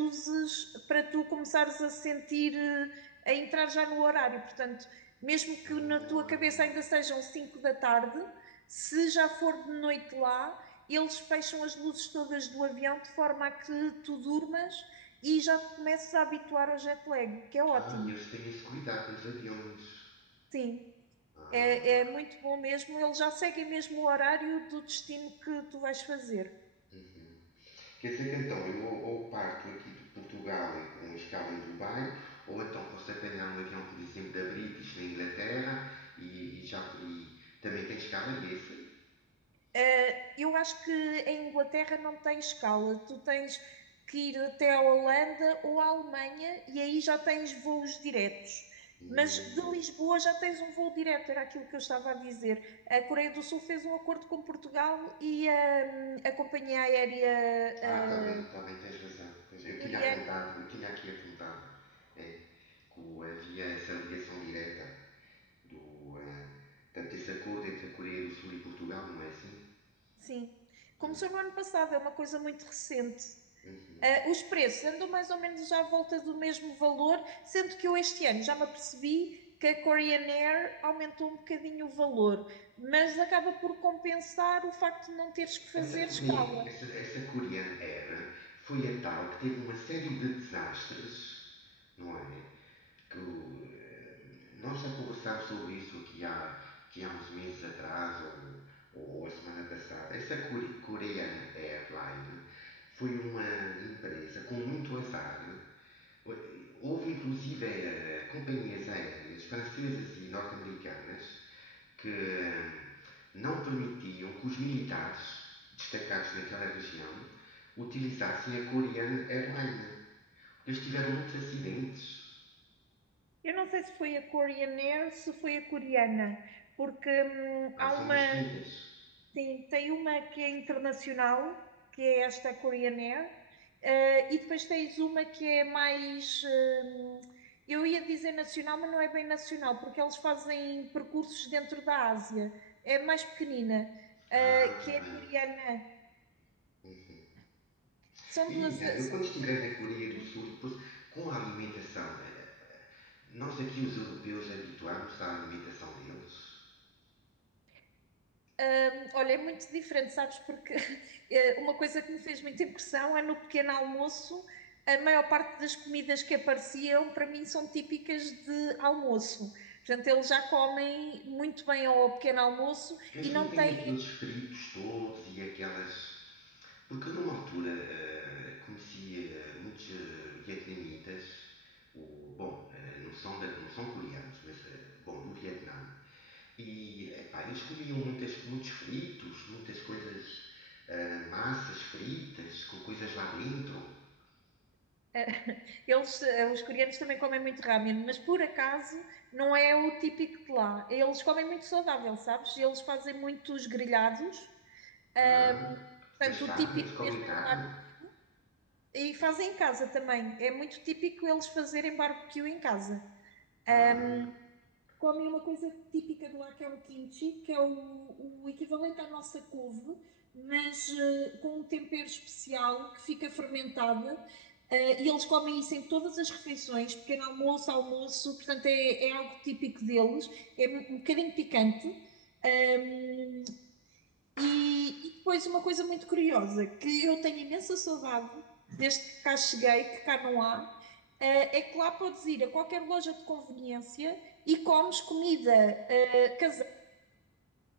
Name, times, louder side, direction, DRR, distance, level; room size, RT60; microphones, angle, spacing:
voice 1, 0.0-4.8 5.2-8.3 8.7-10.5 10.9-18.1 20.5-20.8 21.5-26.5 39.7-43.7 44.1-58.4 59.8-60.2 70.2-70.5 71.0-73.3 74.0-79.3 79.6-86.6 123.4-128.4 129.3-131.5 132.0-133.3 133.8-137.2 137.7-142.5 142.8-143.9 144.3-145.8 148.3-149.0 158.6-173.8 195.1-204.4 204.8-205.8 206.2-206.7 207.4-207.6 208.9-213.0 213.7-214.3 215.0-220.0 220.3-231.9 232.4-233.5 234.4-238.4 238.7-240.9 241.2-244.2 244.5-246.6, right 7 dB, 65° right, 13 dB, 0.4 m, -31 dB
voice 2, 5.6-6.7 17.7-20.1 21.3-21.9 26.9-38.8 49.0-49.7 57.8-69.7 71.0-71.2 73.6-74.1 85.4-122.3 127.8-128.9 144.3-145.2 146.8-147.3 148.1-156.6 173.1-194.1 205.2-205.8 206.2-207.9 209.2-209.3 213.7-214.2 234.4-234.6, equal, 40° left, -1 dB, 1.7 m, -41 dB
9.8 x 7.3 x 4.6 m, 1.0 s
head